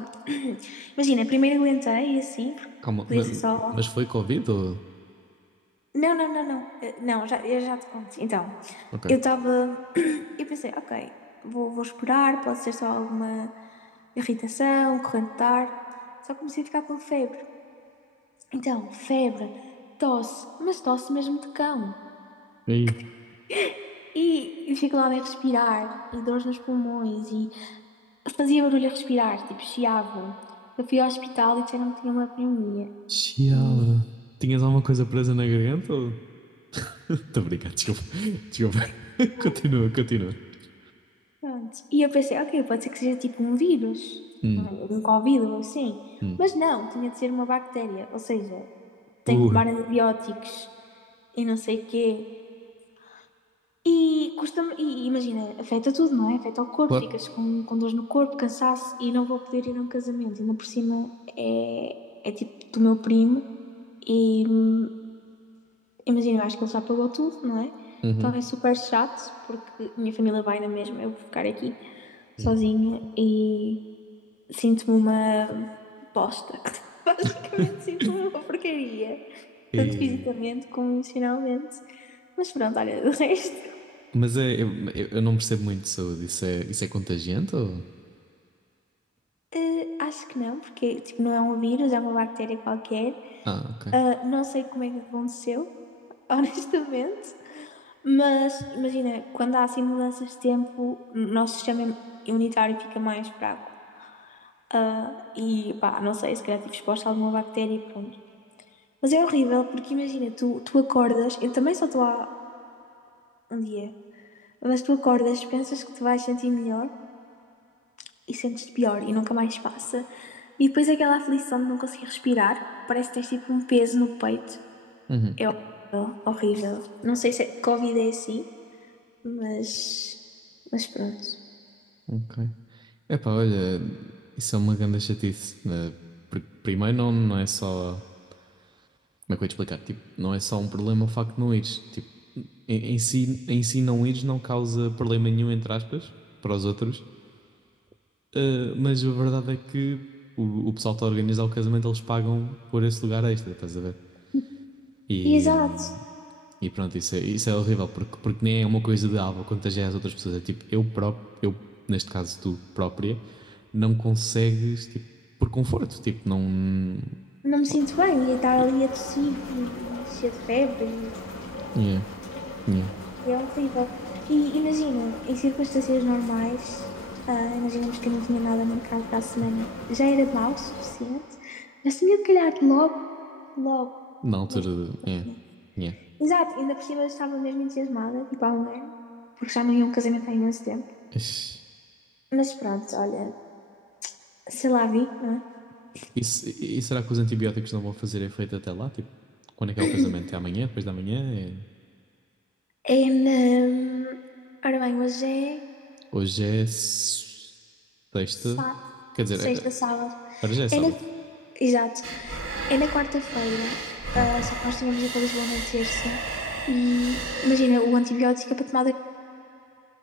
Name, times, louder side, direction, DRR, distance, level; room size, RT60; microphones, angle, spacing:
voice 1, 0.0-2.7 3.1-3.8 5.9-8.8 9.1-11.1 11.4-13.5 14.2-15.7 16.4-17.3 18.5-19.5 20.0-21.9 23.5-23.7 24.1-27.8 28.3-30.3 30.8-32.9 33.5-33.8 41.4-44.2 44.6-46.0 46.4-48.6 49.3-50.7 51.3-52.2 53.1-53.2 53.8-56.9 57.4-61.1 61.4-61.9 62.2-62.5 62.7-63.4 64.1-64.9 66.1-67.7 68.2-72.1 72.4-73.8 74.5-75.7 76.1-76.8 77.1-79.4 79.8-81.7 82.4-83.7 89.5-93.1 93.9-95.7 96.3-97.2 97.5-101.9 102.3-103.6 104.0-104.1 104.7-108.1 109.0-112.3 113.5-113.9 114.6-116.9 118.3-122.6 122.9-124.4 125.4-125.5 125.9-128.4 129.2-130.2 130.7-131.3 154.3-154.4 155.2-155.9 167.4-171.1 173.3-176.9 177.3-182.9 183.5-183.9 184.5-184.6 185.2-185.4 186.2-188.9 189.4-190.8 192.3-193.3 194.0-194.1 194.5-195.4 195.9-196.1 199.8-200.1 202.8-204.2 204.6-205.6 208.6-208.7 209.4-210.4 210.7-210.9 211.6-212.4 212.7-213.8 214.1-216.2 216.7-218.9, left 3 dB, 35° left, 11 dB, 0.7 m, -25 dB
voice 2, 2.8-3.4 3.7-4.8 8.9-9.1 22.7-23.0 33.1-34.1 34.4-36.2 36.7-40.3 44.4-44.7 46.2-46.4 49.3-49.6 56.9-57.0 68.0-68.3 72.4-72.5 77.2-77.3 77.6-77.7 78.0-78.2 79.7-80.3 84.1-87.8 93.4-94.0 125.1-125.4 132.1-132.8 133.1-134.0 134.4-135.9 136.3-138.0 139.3-142.0 142.4-146.1 146.4-147.0 148.3-150.0 150.4-154.0 155.1-156.0 156.6-161.6 161.9-165.0 165.4-167.1 168.6-168.7 171.7-172.0 172.7-172.9 184.2-185.3 185.8-186.0 191.1-191.6 196.2-199.0 199.6-201.6 206.1-207.5 208.1-208.6 209.2-209.7 210.4-210.9 214.1-214.5, right 2 dB, 20° right, 13 dB, 0.4 m, -26 dB
sound 1, 167.8-181.0, left 2 dB, 80° left, 2.2 m, -37 dB
sound 2, 212.0-217.7, right 3 dB, 65° right, 1.5 m, -32 dB
29.5 x 15.5 x 6.5 m, 2.6 s
head